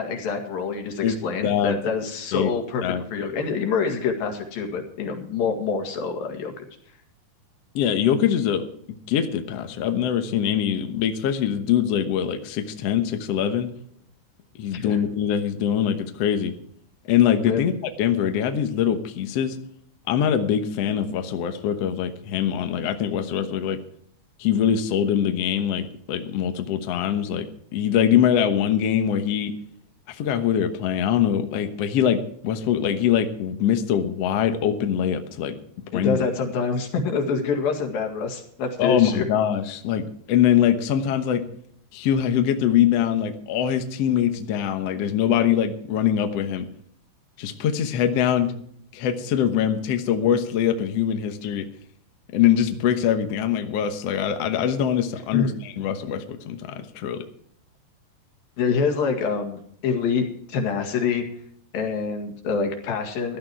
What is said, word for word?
exact role you just explained. That, that's so perfect for Jokic. And Murray is a good passer too, but you know, more more so uh, Jokic. Yeah, Jokic is a gifted passer. I've never seen any big, especially the dude's like what, like six ten, six eleven. He's doing the things that he's doing, like it's crazy. And like the yeah. thing about Denver, they have these little pieces. I'm not a big fan of Russell Westbrook, of like him on like I think Russell Westbrook, like he really sold him the game like like multiple times. Like he like you remember that one game where he I forgot who they were playing. I don't know, like but he like Westbrook like he like missed a wide open layup to like bring. He does that sometimes. There's good Russ and bad Russ. That's the oh issue. Oh my gosh! Like and then like sometimes like. He'll he'll get the rebound, like all his teammates down, like there's nobody like running up with him. Just puts his head down, heads to the rim, takes the worst layup in human history, and then just breaks everything. I'm like Russ, like I I, I just don't understand, understand Russell Westbrook sometimes, truly. Yeah, he has like um elite tenacity and uh, like passion.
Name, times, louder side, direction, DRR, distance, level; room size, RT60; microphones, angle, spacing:
voice 1, 0.0-2.8 3.1-6.7 14.7-15.0 17.5-17.7 35.9-39.3 55.1-55.6 58.6-61.3 61.7-63.4, left 5 dB, 65° left, 4 dB, 3.6 m, -26 dB
voice 2, 1.0-1.8 2.3-2.5 2.8-3.0 7.7-8.7 9.1-13.7 14.6-16.5 17.1-17.7 18.0-19.6 20.1-23.8 24.4-27.5 27.7-29.5 30.1-35.6 35.9-36.2 38.8-41.4 41.9-46.7 47.4-48.5 48.9-51.7 52.3-57.2, left 9 dB, 85° left, 7 dB, 1.4 m, -23 dB
15.0 x 11.5 x 4.6 m, 0.64 s
omnidirectional pair, 4.7 m